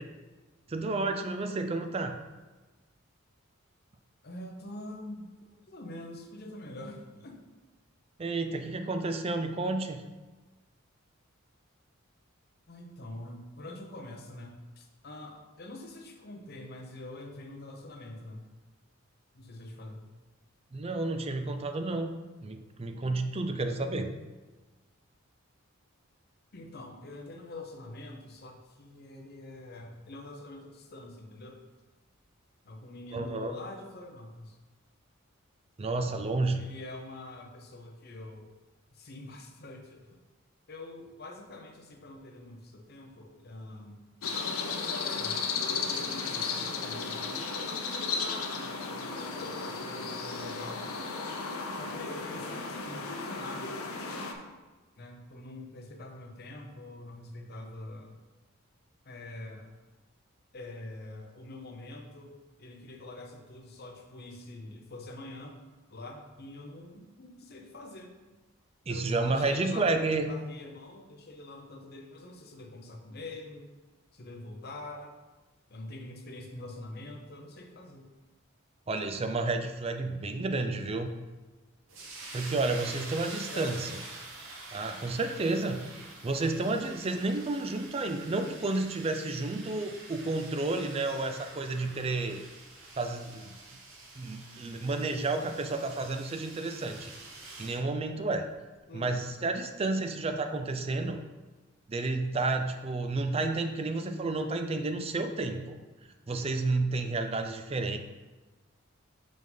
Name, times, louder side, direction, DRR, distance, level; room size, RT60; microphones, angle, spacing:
voice 1, 0.7-2.2 8.2-10.0 20.7-22.1 22.4-24.2 33.1-33.5 35.8-36.6 68.9-70.2 78.9-81.1 82.3-83.9 84.7-85.9 86.2-92.4 93.0-93.5 94.2-97.1 97.6-98.5 98.9-101.2 101.9-105.8 106.3-108.0, right 3 dB, 30° right, 7 dB, 0.4 m, -31 dB
voice 2, 4.2-7.4 12.7-18.5 19.3-20.0 26.5-31.6 32.6-34.6 36.6-38.5 38.9-40.2 40.7-44.0 44.3-50.8 51.7-53.7 55.0-58.2 59.0-59.7 60.5-62.3 62.6-65.6 65.9-68.2 68.9-73.7 74.1-75.1 75.7-78.1 83.5-83.8 98.9-99.2, left 2 dB, 50° left, 2 dB, 0.8 m, -45 dB
sound 1, 44.2-54.3, left 4 dB, 90° left, 0.7 m, -34 dB
sound 2, 81.9-97.8, right 2 dB, 65° right, 1.2 m, -47 dB
5.4 x 5.1 x 3.9 m, 1.2 s
head